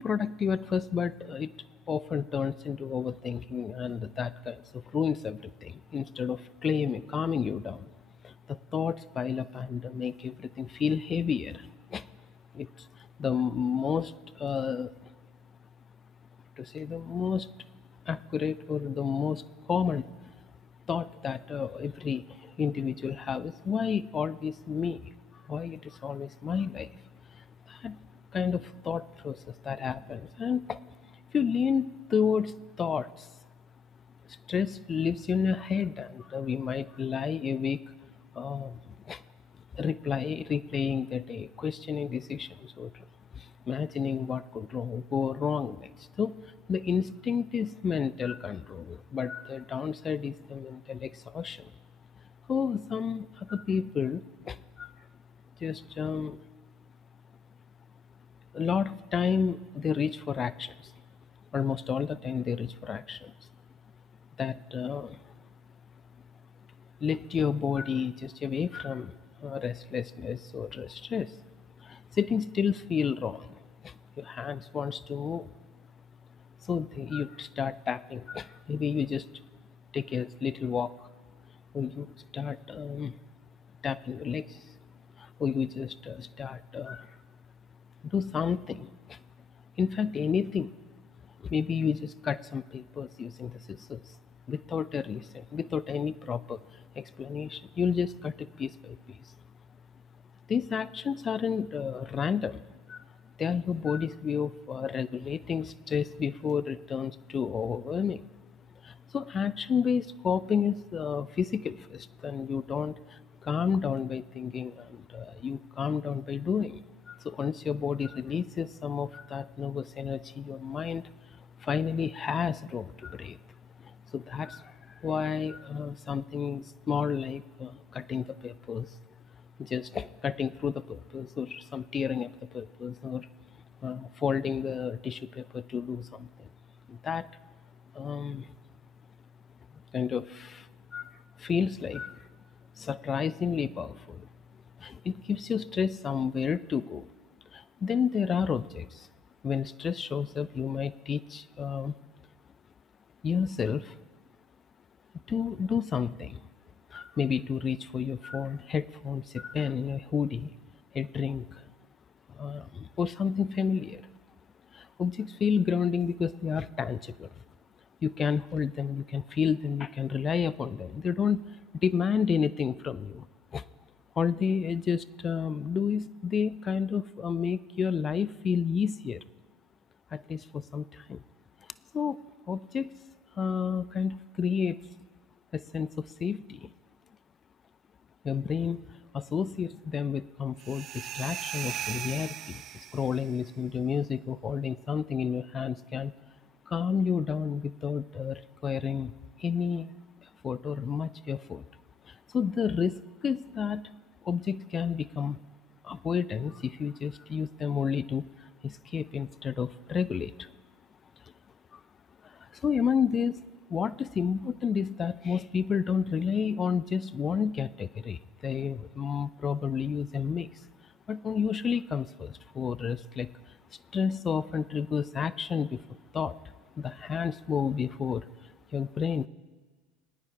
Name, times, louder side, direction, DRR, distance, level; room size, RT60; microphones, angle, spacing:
voice 1, 0.0-1.5 1.9-7.9 8.2-12.1 12.5-14.9 16.6-17.5 18.1-20.1 20.9-26.9 27.3-28.0 28.3-30.8 31.3-33.3 34.3-37.8 38.3-39.2 39.7-43.1 43.3-51.7 52.5-54.9 55.6-56.4 58.5-60.9 61.5-63.5 64.4-65.2 67.0-71.4 71.8-75.5 76.6-79.3 79.9-80.9 81.7-83.2 83.8-84.7 85.2-87.2 88.0-89.2 89.8-90.7 91.4-94.2 94.5-99.3 100.5-102.6 102.9-103.0 103.4-108.3 108.8-123.4 123.8-129.0 129.6-133.3 133.8-136.5 136.9-137.3 137.9-138.5 139.9-141.1 141.4-142.3 142.8-144.3 144.8-147.1 147.5-149.1 149.4-151.9 153.2-153.9 155.3-156.4 156.9-160.5 160.9-161.7 162.3-164.0 164.7-167.3 168.0-171.6 171.8-173.3 173.5-173.6 174.2-179.2 180.1-181.2 181.9-182.2 182.5-182.9 183.4-184.8 185.5-186.7 188.2-188.8 189.1-192.6 192.9-196.1 196.7-199.1 199.4-199.9 200.2-201.6 202.1-203.8 204.2-205.4 205.8-210.5 211.7-211.8 212.2-213.4 213.7-220.6 221.1-223.3 223.9-225.8 226.1-226.4 226.8-229.3, left 7 dB, 35° left, 18 dB, 0.4 m, -31 dB
sound 1, 190.6-193.3, right 11 dB, 50° right, 0.5 m, -38 dB
19.0 x 18.5 x 3.4 m, 1.4 s
hypercardioid pair, 85°, 0 cm